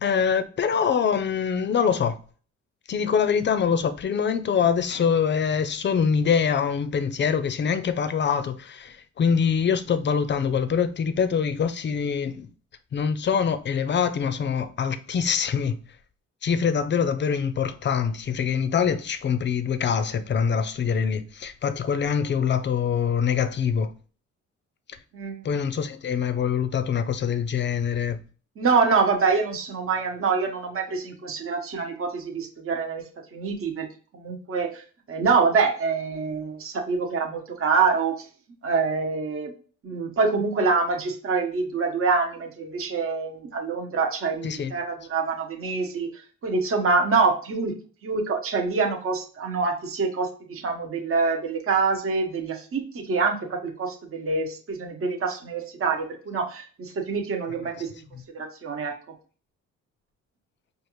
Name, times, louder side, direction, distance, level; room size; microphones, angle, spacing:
voice 1, 0.0-2.2 2.9-12.5 12.9-15.8 16.4-23.9 25.4-28.2 44.4-44.7 57.6-57.7 58.1-58.2, left 7 dB, 40° left, 0.5 m, -24 dB
voice 2, 25.1-25.4 28.6-33.0 33.3-33.9 34.1-34.7 35.1-38.1 38.6-39.5 39.8-46.1 46.4-47.7 48.0-57.9 58.3-58.9, right 4 dB, 45° right, 1.0 m, -25 dB
4.9 x 2.5 x 3.1 m
cardioid pair, 90°, 30 cm